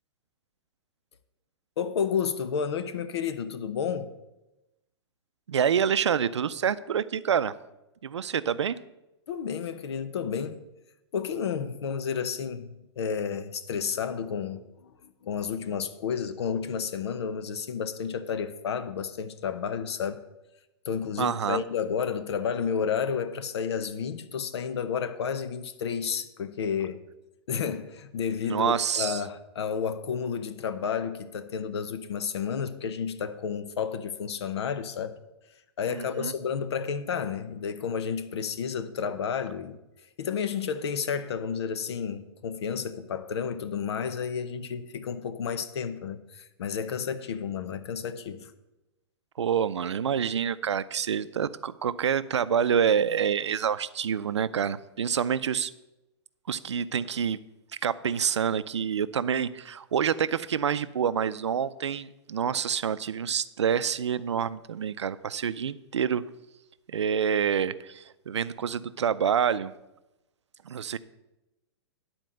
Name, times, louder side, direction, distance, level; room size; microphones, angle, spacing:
voice 1, 1.8-4.1 9.3-10.6 11.1-20.2 20.8-27.0 27.5-35.1 35.8-39.8 40.2-48.5, left 7 dB, 70° left, 0.9 m, -31 dB
voice 2, 5.5-7.5 8.0-8.8 21.2-21.6 28.5-29.2 35.9-36.3 49.4-55.7 56.5-57.4 57.8-66.2 66.9-69.7 70.6-71.0, right 8 dB, 85° right, 0.5 m, -27 dB
11.0 x 4.3 x 7.7 m
hypercardioid pair, 115°, 14 cm